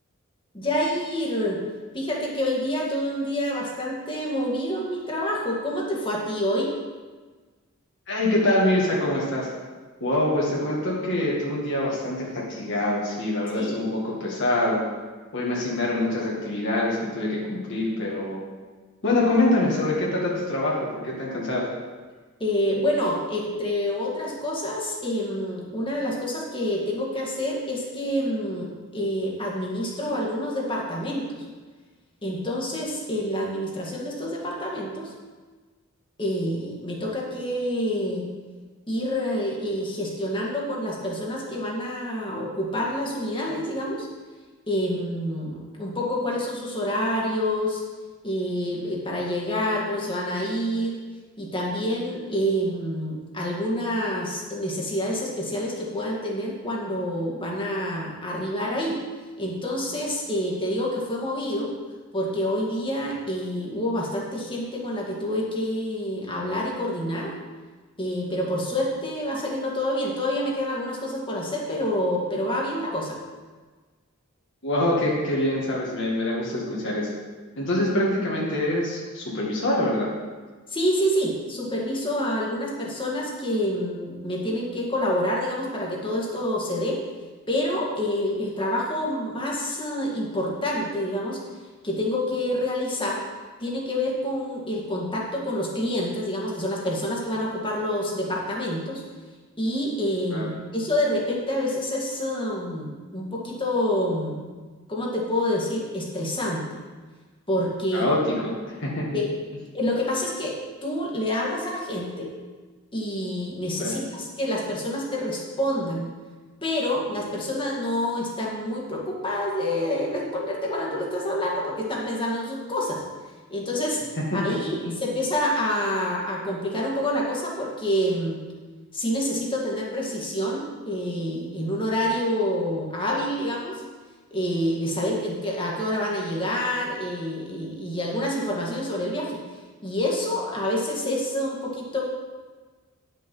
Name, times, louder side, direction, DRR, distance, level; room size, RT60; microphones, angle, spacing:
voice 1, 0.5-1.6 1.9-6.7 13.5-13.7 22.4-31.4 32.2-35.1 36.2-38.3 38.9-44.1 44.7-47.8 48.2-50.9 51.4-59.0 59.4-61.7 62.1-67.3 68.0-73.2 80.7-87.0 87.5-91.4 91.8-93.2 93.6-99.0 99.6-104.4 104.9-106.8 107.5-108.1 109.1-109.3 109.7-112.3 112.9-116.1 116.6-123.0 123.5-124.0 124.3-128.4 128.9-133.8 134.3-139.4 139.8-142.0, left 1 dB, 25° left, -3 dB, 2.1 m, -27 dB
voice 2, 8.1-9.5 10.0-14.8 15.3-18.4 19.0-21.7 74.6-77.1 77.6-80.1 100.3-100.5 107.9-109.1 113.8-114.0 124.2-124.4 124.8-124.9, left 1 dB, 60° left, -5 dB, 2.1 m, -25 dB
10.5 x 6.5 x 5.5 m, 1.4 s
head